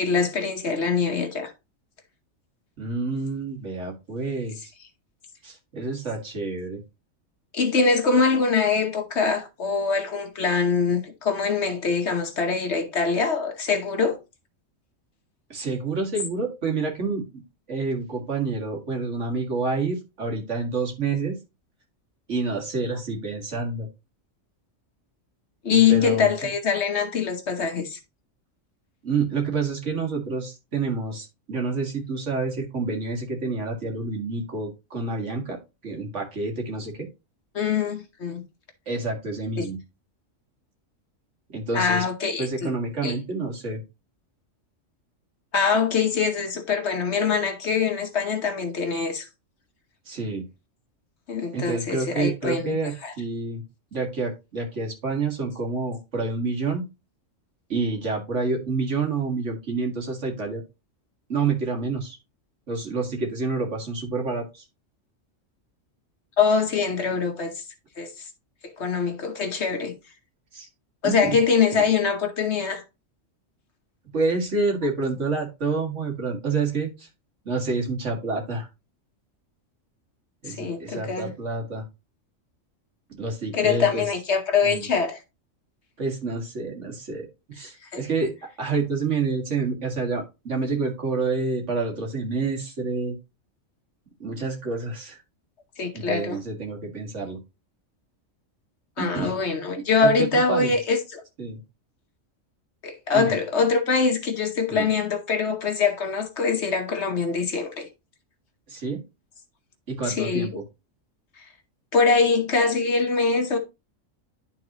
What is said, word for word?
la experiencia de la nieve allá. Mm, vea pues, eso está chévere. ¿Y tienes como alguna época o algún plan como en mente, digamos, para ir a Italia? ¿Seguro? Seguro, seguro. Pues mira que mi- eh, un compañero, bueno, un amigo va a ir ahorita en dos meses y no sé, lo estoy pensando. ¿Y qué Pero tal te salen a ti los pasajes? mm, lo que pasa es que nosotros tenemos, yo no sé si tú sabes el convenio ese que tenía la tía Lulu y Nico con Avianca, que un paquete, que no sé qué. Mm, mm, Exacto, ese sí. mismo. Ah, Entonces, ok. pues y- económicamente no sé. Ah, ok, sí, eso es súper bueno. Mi hermana que vive en España también tiene eso. Sí. Entonces Entonces creo ahí que, creo que pueden de viajar. aquí, de aquí a, de aquí a España son como por ahí un millón y ya por ahí un millón o un millón quinientos hasta Italia. No, mentira, menos. Los, los tiquetes en Europa son súper baratos. Oh, sí, entre Europa es, es económico, qué chévere. O sea que tienes Sí. ahí una oportunidad. Puede ser, de pronto la tomo, de pronto. O sea, es que, no sé, es mucha plata. Es, Sí, es harta toca. plata. Los Pero también hay que tiquetes. mm, aprovechar. Pues no sé, no sé. Es que a- ahorita se me viene el sem- o sea, ya, ya me llegó el cobro de, para el otro semestre, muchas cosas. Sí, Entonces, no claro. sé, tengo que pensarlo. Ah, bueno, yo ¿A qué otro ahorita voy, país? es Sí, otro, dime. otro país que yo estoy Sí, planeando, pero pues ya conozco, es ir a Colombia en diciembre. sí. ¿Y cuánto Sí, tiempo? por ahí casi el mes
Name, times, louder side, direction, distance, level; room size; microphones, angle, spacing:
voice 1, 0.0-1.5 7.5-14.2 25.6-28.0 37.5-38.4 39.6-39.7 41.7-42.7 43.0-43.1 45.5-49.3 51.3-52.8 53.0-53.1 66.4-67.6 68.0-68.2 68.6-69.9 71.0-72.8 80.5-81.3 83.5-85.2 87.8-88.0 95.8-96.4 99.0-101.2 102.8-107.9 110.1-110.5 111.9-113.6, left 5 dB, 60° left, 1.3 m, -23 dB
voice 2, 2.8-4.7 5.4-6.8 15.5-21.4 22.3-23.9 25.7-26.5 29.0-37.1 38.9-39.8 41.5-42.1 42.4-43.8 50.1-50.5 51.5-53.6 53.9-56.9 57.7-60.6 61.3-62.2 62.7-64.7 70.5-70.7 71.0-71.4 71.7-71.9 74.1-77.1 77.5-78.7 80.4-81.8 83.2-84.0 84.6-84.8 86.0-93.2 94.2-95.2 95.9-97.4 99.0-99.3 99.8-100.8 101.4-101.6 103.1-103.4 104.7-104.9 108.7-109.0 109.9-110.6, right 4 dB, 65° right, 2.2 m, -28 dB
11.5 x 4.0 x 2.9 m
omnidirectional pair, 1.4 m